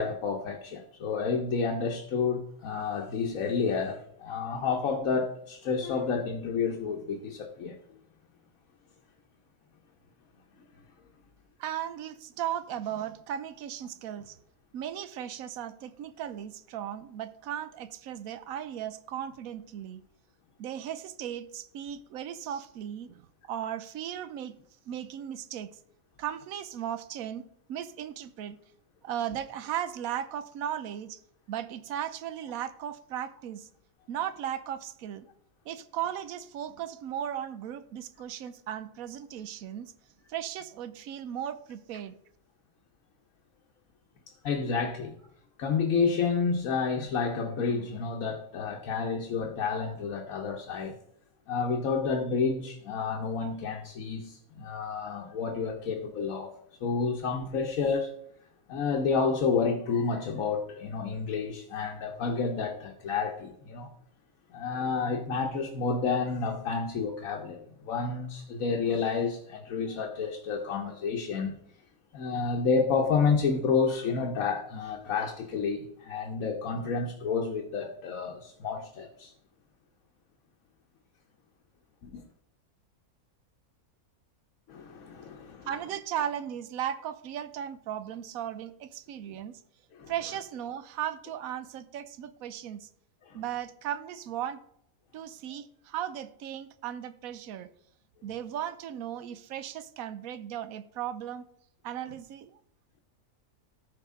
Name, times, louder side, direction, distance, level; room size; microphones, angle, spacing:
voice 1, 0.0-7.8 44.4-45.1 45.6-50.9 51.5-56.5 56.8-58.1 58.7-63.9 64.5-71.5 72.1-79.3 82.0-82.2 84.7-85.7 90.0-90.1 93.3-93.4, left 5 dB, 70° left, 1.3 m, -30 dB
voice 2, 11.6-14.4 14.7-20.0 20.6-24.6 24.9-25.8 26.2-27.4 27.7-28.6 29.0-31.2 31.5-33.7 34.1-35.3 35.7-39.9 40.3-42.2 85.7-89.6 90.1-92.9 93.3-94.6 95.1-97.7 98.2-101.4 101.8-102.6, right 10 dB, 75° right, 1.1 m, -36 dB
13.5 x 4.8 x 3.7 m
omnidirectional pair, 1.5 m